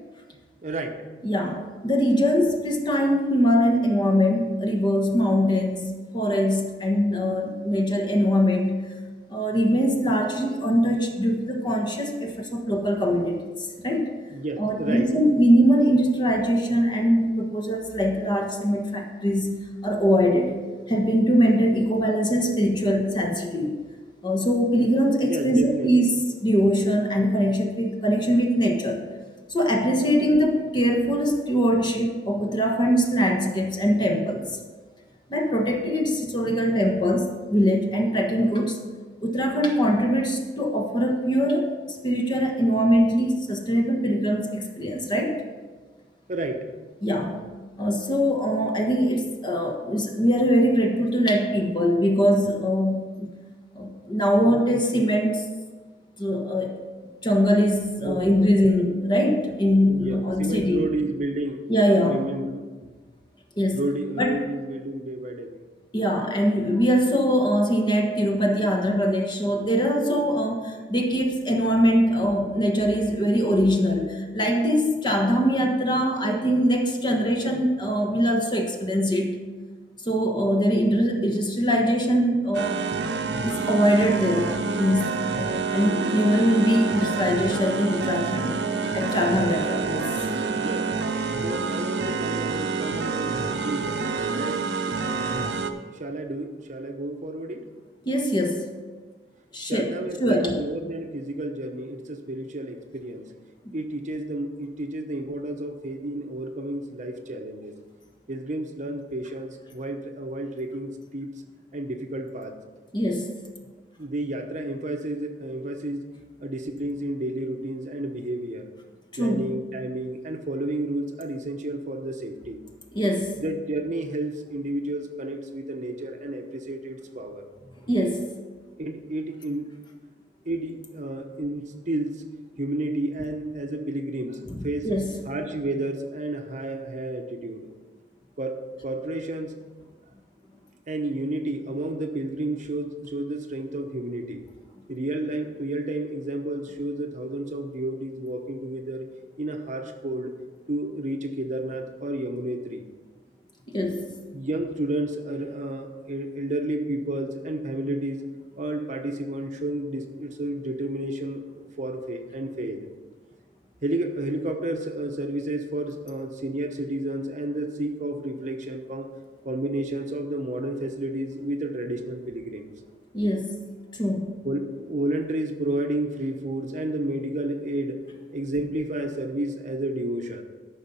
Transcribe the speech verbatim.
Right. Yeah, the region's pristine Himalayan environment, rivers, mountains, forests, and uh, nature environment uh, remains largely untouched due to the conscious efforts of local communities, right? Yes. Uh, there is Right. a minimal industrialization and proposals like large cement factories are avoided, helping to maintain eco-balance and spiritual sensitivity. Uh, so pilgrims Yes. experience Definitely. peace, devotion, and connection with connection with nature, so appreciating the careful stewardship of Uttarakhand's landscapes and temples. By protecting its historical temples, village and trekking routes, Uttarakhand contributes to offer a pure, spiritual, and environmentally sustainable pilgrims experience, right? Right. Yeah. Uh, so uh, I think it's, uh, it's we are very grateful to that people because uh, nowadays cement uh, jungle is uh, increasing, right, in Yeah. all Cement road city. is building. Yeah, yeah, Cement yes. road, i- road is But building day by day. yeah, and we also uh, see that Tirupati, Andhra Pradesh. So there are also uh, they keeps environment uh, nature is very original. Like this Chardham Yatra, I think next generation uh, will also experience it. So uh, their inter- industrialization uh, is avoided there, means, uh, and human will be industrialization in Uttarakhand at Chardham Yatra place. Yes. So I want to know about Chardham Yatra too. Like, shall I do? Shall I go forward it? Yes, yes, Chardham sure, Yatra is sure. more than a physical journey; it's a spiritual experience. It teaches them. It teaches the importance of faith in overcoming life challenges. Pilgrims learn patience while uh, while trekking steep and difficult paths. Yes. The yatra emphasizes emphasizes uh, disciplines in daily routines and behavior. Planning, True. timing, and following rules are essential for the safety. Yes. The journey helps individuals connect with the nature and appreciate its power. Yes. It it in, it uh, instills humility and as a pilgrims face Yes. harsh weathers and high, high altitude. Cor- corporations and unity among the pilgrims shows, shows the strength of humanity. Real time, real time examples shows the thousands of devotees walking together in a harsh cold to reach Kedarnath or Yamunotri. Yes. Young students, are, uh, el- elderly peoples, and families all participants showing dis- showing determination for faith and faith. Heli- helicopter uh, services for uh, senior citizens and the seek of reflection com- combinations of the modern facilities with the traditional pilgrims. Yes. True. Vol- Voluntaries providing free foods and the medical aid exemplify service as a devotion.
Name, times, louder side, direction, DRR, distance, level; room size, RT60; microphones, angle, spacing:
voice 1, 0.6-1.0 14.3-15.1 25.3-26.1 36.4-36.6 46.3-46.7 58.0-58.3 59.9-61.6 62.0-62.9 63.7-65.6 90.5-90.9 91.4-94.1 94.3-95.5 95.9-97.6 99.7-103.3 103.7-107.7 108.3-111.3 111.7-112.5 114.0-116.1 116.4-118.7 119.2-122.6 123.4-127.4 128.8-129.7 130.4-132.3 132.6-134.9 135.3-137.7 138.4-138.6 138.8-139.6 140.9-144.4 144.9-149.1 149.4-150.3 150.7-152.9 153.9-158.3 158.6-162.8 163.8-169.1 169.4-172.7 174.4-178.0 178.3-180.4, right 1 dB, 45° right, 5 dB, 0.9 m, -31 dB
voice 2, 1.2-8.8 9.3-14.1 14.6-19.5 19.8-20.6 20.9-23.9 24.2-26.1 26.4-29.0 29.5-34.4 35.3-38.8 39.2-45.4 47.0-47.3 47.8-53.3 53.7-55.4 56.2-56.7 57.2-60.8 61.7-62.2 63.6-63.8 64.2-64.4 65.9-79.4 80.0-82.8 83.4-85.1 85.4-88.5 88.9-90.1 98.0-98.7 99.5-99.9 100.2-100.6 112.9-113.3 119.1-119.5 122.9-123.3 127.9-128.2 134.5-135.1 153.7-154.0 173.1-173.5 174.0-174.3, equal, 25° left, 3 dB, 1.3 m, -22 dB
sound 1, 82.5-95.7, right 4 dB, 75° right, 0.8 m, -27 dB
13.0 x 5.7 x 5.5 m, 1.3 s
head